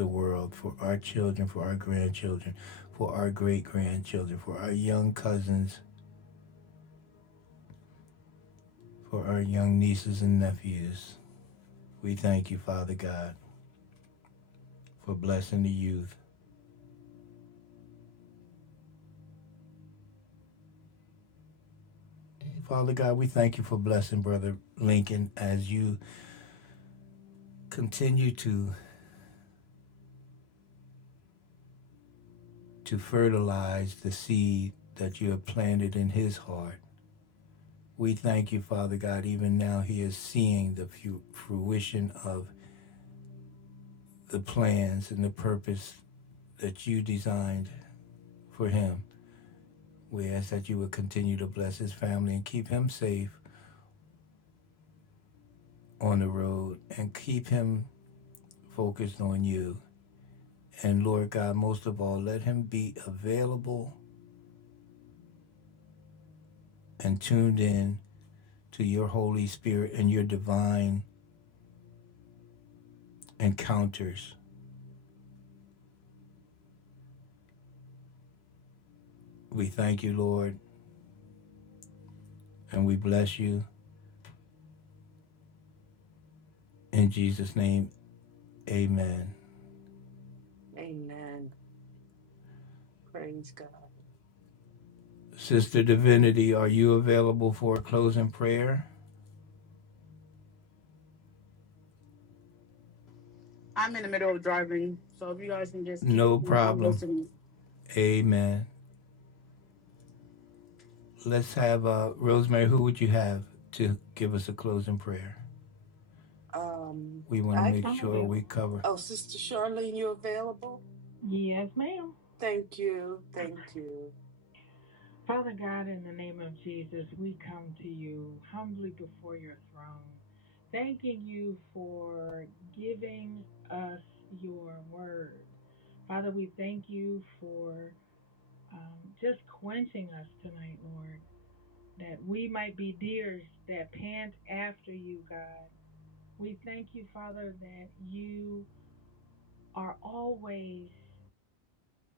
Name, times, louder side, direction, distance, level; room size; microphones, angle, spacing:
voice 1, 0.0-5.8 9.1-11.1 12.0-13.3 15.1-16.1 22.4-26.4 27.7-28.8 32.8-34.7 35.0-36.8 38.0-42.4 44.3-45.9 46.6-47.8 48.6-49.0 50.1-53.3 56.0-57.8 58.7-59.8 60.8-63.9 67.0-68.0 68.8-71.0 73.4-74.3 79.5-80.6 82.0-82.1 82.7-83.6 86.9-87.9 88.7-89.3 95.4-98.8 106.0-107.0 107.9-108.7 111.2-113.4 113.7-115.3 117.3-118.8, left 7 dB, 70° left, 0.9 m, -28 dB
voice 2, 90.7-91.5 93.1-93.9 116.5-117.2 117.5-117.7 118.8-120.8 122.4-124.1, right 5 dB, 60° right, 0.7 m, -35 dB
voice 3, 103.8-106.0 106.4-107.3, left 2 dB, ahead, 0.4 m, -32 dB
voice 4, 117.8-118.4 121.2-122.1 123.4-123.7 124.5-124.6 124.9-130.2 130.7-134.0 134.3-135.4 136.1-137.9 138.7-141.2 142.0-145.7 146.4-148.6 149.7-150.9, equal, 20° left, 0.8 m, -38 dB
2.4 x 2.1 x 3.0 m
omnidirectional pair, 1.1 m